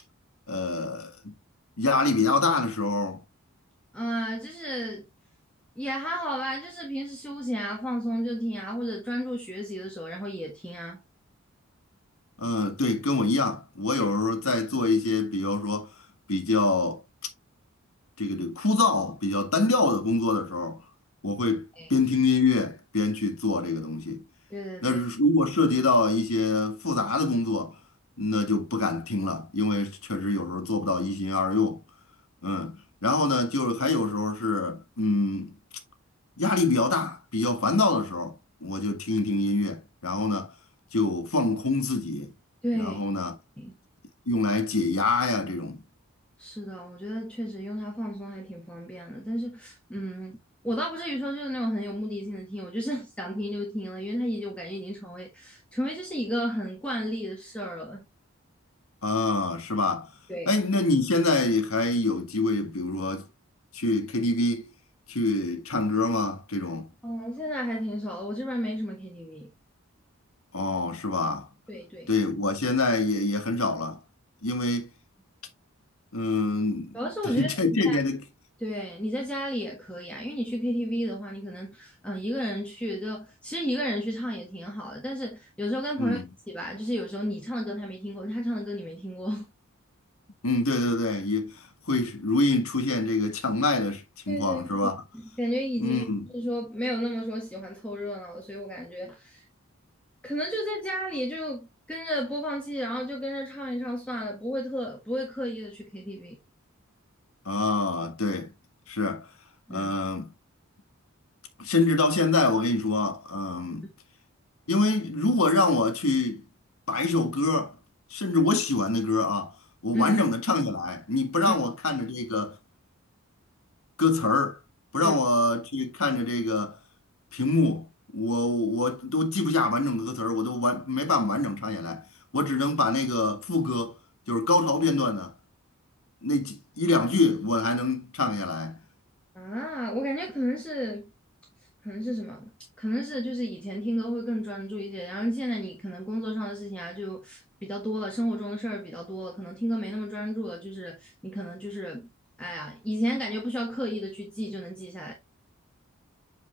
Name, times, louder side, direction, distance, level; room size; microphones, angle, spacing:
voice 1, 0.5-1.3 1.8-3.2 12.4-15.9 16.3-17.0 18.2-20.8 21.2-24.2 24.8-27.8 28.2-31.8 32.4-35.5 36.4-40.5 40.9-42.3 42.7-43.3 44.3-45.8 59.0-60.1 60.4-63.3 63.7-64.6 65.1-66.9 70.5-71.5 72.1-74.0 74.4-74.9 76.1-77.0 77.2-78.2 86.0-86.2 90.4-95.0 95.8-96.3 107.4-108.5 108.9-109.3 109.7-110.3 111.6-113.9 114.7-116.4 116.9-117.8 118.1-119.5 119.8-122.6 124.0-124.6 124.9-126.8 127.3-127.9 128.1-132.0 132.3-134.0 134.3-135.3 136.2-138.8, left 3 dB, 80° left, 1.6 m, -25 dB
voice 2, 3.9-5.0 5.8-11.0 21.8-21.9 24.5-25.0 42.6-43.0 43.6-43.8 46.4-50.4 50.6-58.0 60.3-60.5 67.0-69.5 71.7-72.1 76.9-77.5 77.8-78.0 78.6-86.2 86.5-89.5 94.3-96.0 96.3-99.4 100.2-106.4 109.7-109.9 119.9-120.2 121.5-121.6 125.0-125.1 139.3-141.1 141.8-142.5 142.8-152.1 152.4-155.1, equal, 5° left, 1.4 m, -32 dB
7.9 x 4.7 x 3.1 m
head